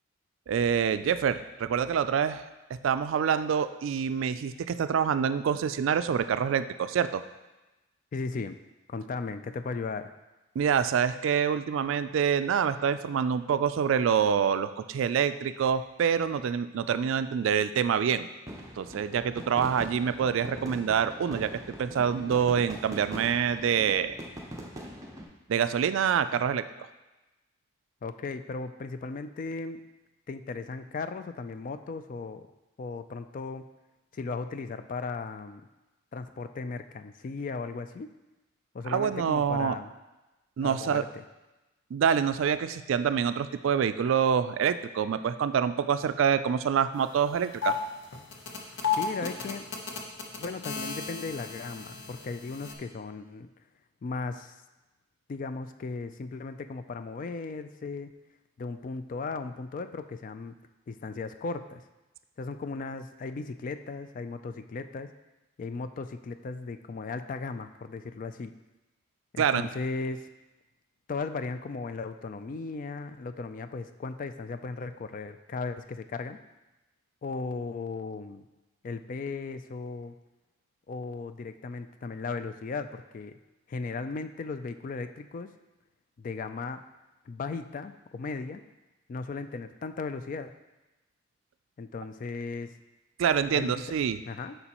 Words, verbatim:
Eh, Jeffer, recuerda que la otra vez estábamos hablando y me dijiste que estás trabajando en un concesionario sobre carros eléctricos, ¿cierto? Sí, sí, sí. Contame, ¿en qué te puedo ayudar? Mira, sabes que últimamente, nada, me estaba informando un poco sobre lo- los coches eléctricos, pero no, ten- no termino de entender el tema bien. Entonces, ya que tú trabajas allí, ¿me podrías recomendar uno, ya que estoy pensando en cambiarme de, de gasolina a carros eléctricos? Ok, pero principalmente, ¿te interesan carros o también motos o, o pronto si lo vas a utilizar para mm, transporte de mercancía o algo así? ¿O Ah, solamente como bueno, para, para no sa- moverte? Dale, no sabía que existían también otros tipos de vehículos eléctricos. ¿Me puedes contar un poco acerca de cómo son las motos eléctricas? Sí, mira, ve que, bueno, también depende de la gama, porque hay unos que son más, digamos que simplemente como para moverse de un punto A a un punto B, pero que sean distancias cortas. Estas son como unas, hay bicicletas, hay motocicletas y hay motocicletas de como de alta gama, por decirlo así. Claro, en- Entonces, todas varían como en la autonomía. La autonomía, pues, cuánta distancia pueden recorrer cada vez que se cargan o el peso o directamente también la velocidad, porque generalmente los vehículos eléctricos de gama bajita o media no suelen tener tanta velocidad. Entonces, claro, entiendo, ahí, sí. ajá.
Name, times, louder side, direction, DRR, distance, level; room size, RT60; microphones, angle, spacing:
voice 1, 0.5-2.4 2.8-7.2 10.6-18.3 18.8-24.1 25.5-26.7 38.9-39.8 40.6-41.0 41.9-47.7 69.4-69.6 93.2-94.2, right 7 dB, 70° right, 12 dB, 0.3 m, -26 dB
voice 2, 8.1-8.6 8.9-10.1 28.0-29.9 30.3-32.5 32.8-33.6 34.1-35.6 36.1-38.1 38.7-39.9 40.6-41.2 48.9-49.7 50.4-53.5 54.0-54.6 55.3-58.1 58.6-60.6 60.9-61.8 62.4-65.1 65.6-68.5 69.3-70.3 71.1-76.4 77.2-78.5 78.8-80.1 80.9-83.3 83.7-85.5 86.2-86.8 87.3-88.6 89.1-90.5 91.8-92.7 93.5-93.8 94.3-94.6, left 4 dB, 40° left, 10 dB, 0.3 m, -36 dB
sound 1, 18.5-25.2, equal, 15° right, 0.8 m, -42 dB
sound 2, 47.0-47.1 47.4-52.7, left 6 dB, 60° left, 0.8 m, -34 dB
8.1 x 5.4 x 2.9 m, 1.0 s
head